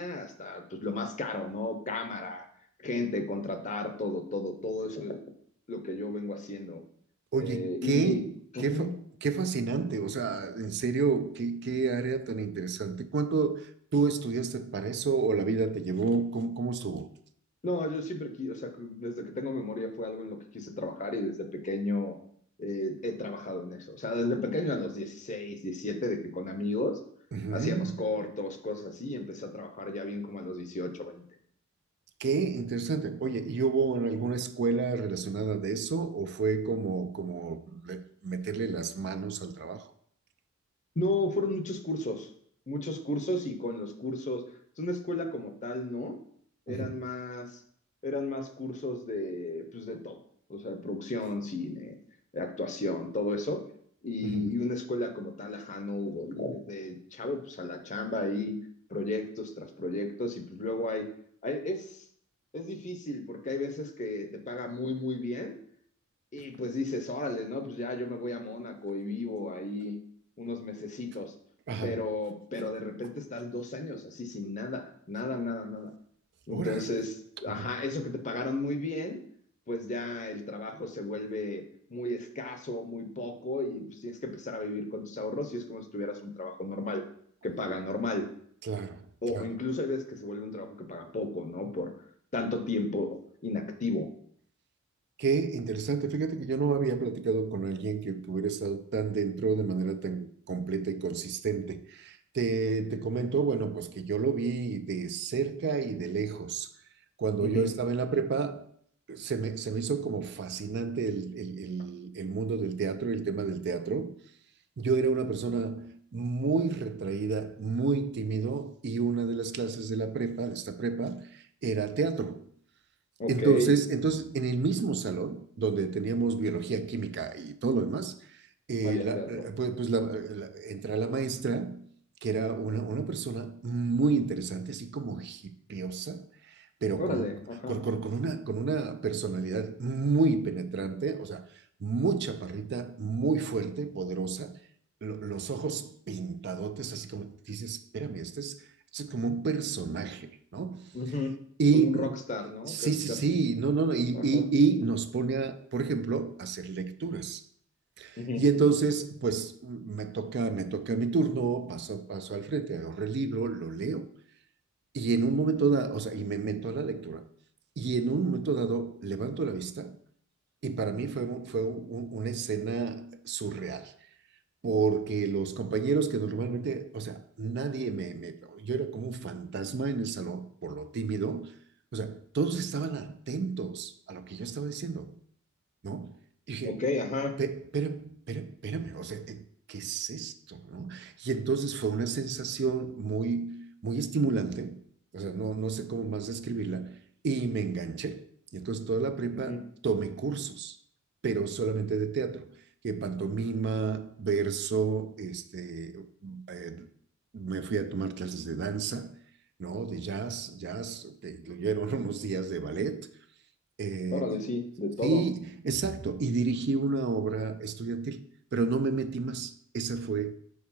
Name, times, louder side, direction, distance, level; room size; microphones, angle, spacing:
voice 1, 0.0-2.5 2.8-5.3 5.7-6.8 7.4-8.2 8.5-8.9 17.6-22.2 22.6-27.0 27.5-31.2 41.0-42.3 42.7-44.4 44.8-46.2 46.7-47.6 48.0-50.2 50.5-51.9 52.3-53.6 54.0-58.6 58.9-61.1 61.4-62.0 62.5-65.6 66.3-70.0 70.4-71.3 71.8-75.9 76.5-77.1 77.4-79.2 79.7-81.6 81.9-87.0 87.4-88.3 89.2-91.9 92.3-94.1 107.4-107.7 123.2-123.7 128.8-129.4 137.0-137.8 150.9-151.4 151.7-153.2 154.1-154.4 158.2-158.4 186.6-187.3 199.5-199.6 214.1-215.2, left 2 dB, 35° left, 0.7 m, -33 dB
voice 2, 7.3-8.3 8.6-17.1 27.3-28.0 32.2-39.9 46.7-47.0 54.2-54.5 71.7-72.0 76.5-76.9 77.5-77.7 88.6-89.1 89.3-89.5 95.2-106.7 107.2-108.7 109.1-114.2 114.8-122.5 123.3-128.2 128.7-131.8 132.2-137.3 137.7-141.5 141.8-144.6 145.0-148.6 148.9-150.9 151.6-152.2 152.7-157.4 158.0-164.1 164.9-167.2 167.8-170.0 170.6-173.9 174.6-181.5 181.9-185.2 185.8-186.2 186.5-186.8 187.4-189.4 189.7-194.8 195.1-197.0 197.2-198.3 198.5-200.8 201.2-202.5 202.8-206.9 207.3-209.2 209.6-213.1 213.8-214.4 215.0-218.2 218.5-220.3, right 4 dB, 55° right, 0.4 m, -30 dB
4.8 x 4.5 x 5.5 m
head